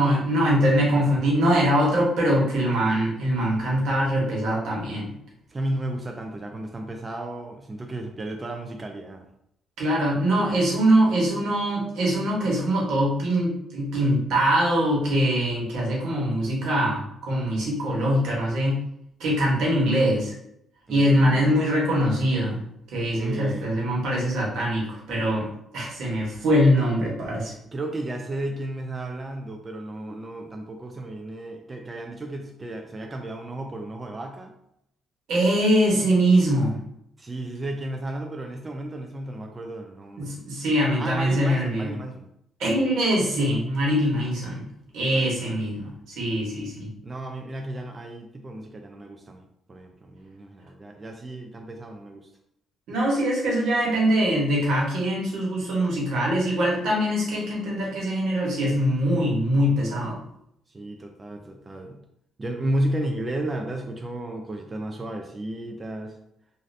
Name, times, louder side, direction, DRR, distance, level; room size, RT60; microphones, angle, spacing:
voice 1, 0.0-5.1 9.8-18.8 19.2-20.3 20.9-22.6 22.9-25.4 25.7-27.5 35.3-36.8 40.2-41.9 42.6-44.7 44.9-46.9 52.9-60.2, equal, 80° right, -3 dB, 1.1 m, -23 dB
voice 2, 5.5-9.3 20.9-21.7 23.1-23.7 27.7-34.5 37.2-40.4 41.0-42.3 45.1-45.5 47.0-52.3 60.7-62.0 62.4-66.2, right 1 dB, 25° right, 2 dB, 0.3 m, -33 dB
3.1 x 2.5 x 2.6 m, 0.77 s
cardioid pair, 90°, 0 cm